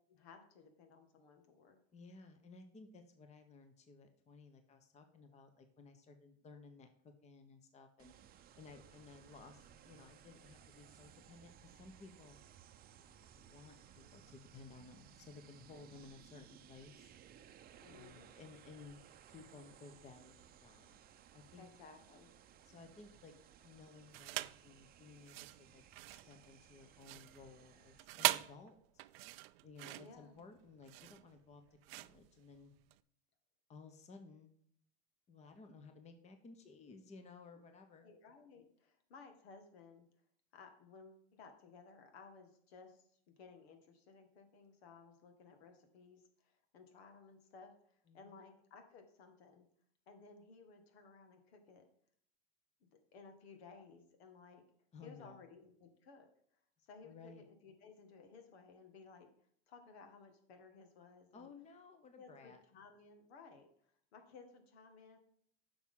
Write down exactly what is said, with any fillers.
You have to depend on someone for work. Yeah, and I think that's what I learned too at twenty, like I was talking about, like, when I started learning that cooking and stuff and and I and I lost you know, I didn't have to be so dependent 'cause some people want people to depend on them so they can hold them in a certain place, um, and and keep 'em their value down. I think Exactly. so I think, like, knowing that and being able to, like, step into your own role as an adult, you know, that's Yeah. important, like, you don't wanna go off to college and then all of a sudden, "Well, I don't know how to make mac and cheese," you know, or whatever. Right, right. My ex-husband, I when we got together, I was just getting interested in cooking, so I was looking at recipes and trying 'em and stuff, and, Mhm. like, I cooked something, and then he would turn around and cook it th in a few days, and, like, he Oh, was no. already a good cook. So he would cook it Right. in a few days and do it his way and be, like, talking about how much better his was, and Oh, no, what a kids would brat. chime in Right. My kids would chime in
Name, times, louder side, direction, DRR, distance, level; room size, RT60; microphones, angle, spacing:
voice 1, 0.1-1.8 17.8-18.3 21.6-22.3 29.9-30.4 38.0-40.0 40.5-49.7 50.1-51.8 53.1-54.6 55.0-56.3 56.8-59.3 59.7-61.5 62.2-63.7 64.1-65.2, left 4 dB, 75° left, 6 dB, 1.9 m, -58 dB
voice 2, 1.9-8.1 8.5-12.4 13.3-17.1 17.8-19.0 19.3-21.0 21.3-21.7 22.6-23.3 23.6-25.8 26.1-29.0 29.6-31.6 31.9-32.7 33.7-34.5 35.3-38.1 48.1-48.4 54.9-55.4 57.0-57.4 61.3-62.6, left 4 dB, 20° left, 7 dB, 0.9 m, -57 dB
sound 1, 8.0-28.0, right 9 dB, 30° right, 0.7 m, -61 dB
sound 2, 24.1-24.6 25.2-33.0, right 19 dB, 65° right, 0.5 m, -41 dB
9.0 x 6.1 x 3.8 m, 0.66 s
supercardioid pair, 120°, 32 cm